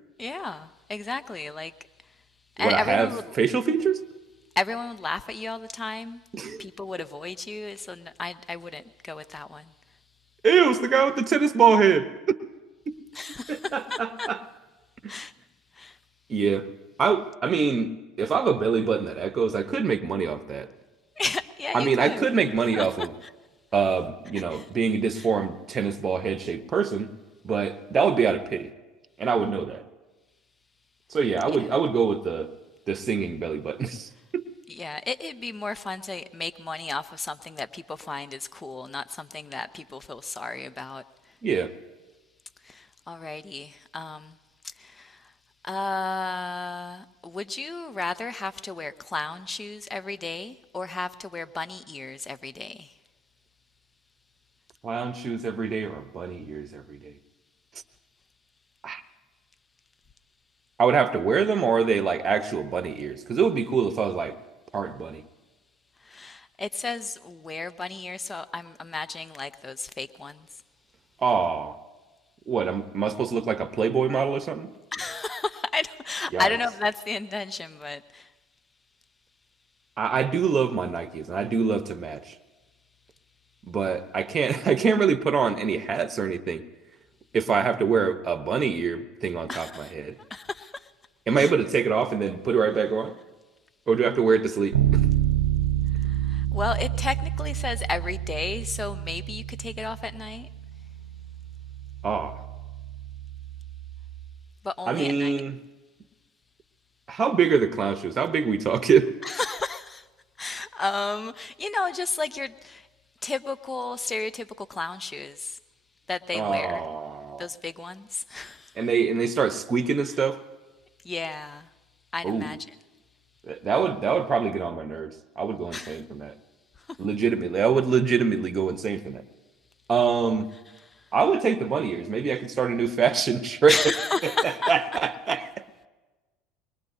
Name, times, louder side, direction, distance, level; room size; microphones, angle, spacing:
voice 1, 0.2-1.7 2.6-3.3 4.6-6.2 6.6-9.7 13.1-14.3 15.1-15.3 15.8-16.0 21.2-22.2 22.7-23.3 24.5-24.7 25.2-25.3 31.4-31.7 34.7-41.0 42.6-44.4 44.6-45.2 45.6-52.9 66.0-70.5 74.9-78.3 89.5-89.9 90.2-90.9 91.3-91.5 96.0-100.5 104.6-105.4 109.2-110.1 110.4-112.9 113.2-115.6 116.1-116.8 117.4-118.7 121.0-121.7 122.1-122.7 125.7-126.0 126.9-127.0 133.7-134.7, left 3 dB, 20° left, 0.7 m, -32 dB
voice 2, 2.6-3.1 3.4-4.0 6.3-6.7 10.4-12.4 12.9-13.0 13.5-14.4 15.0-15.1 16.3-16.7 17.0-17.9 18.2-20.7 21.7-23.1 23.7-27.1 27.4-28.7 29.2-29.8 31.1-32.5 32.9-34.4 41.4-41.7 54.8-57.1 58.8-59.0 60.8-64.4 64.7-65.2 71.2-71.8 72.5-74.7 76.3-76.5 80.0-82.2 83.7-86.6 87.3-90.1 91.3-93.1 93.9-95.0 102.0-102.4 104.9-105.5 107.1-109.1 116.3-117.5 118.8-120.4 122.2-122.5 123.5-126.3 127.0-129.2 129.9-130.5 131.1-133.8 134.7-135.5, right 6 dB, 35° right, 1.0 m, -24 dB
Bass guitar, 94.7-104.5, right 12 dB, 90° right, 0.8 m, -28 dB
23.5 x 20.5 x 2.8 m
hypercardioid pair, 80°, 0 cm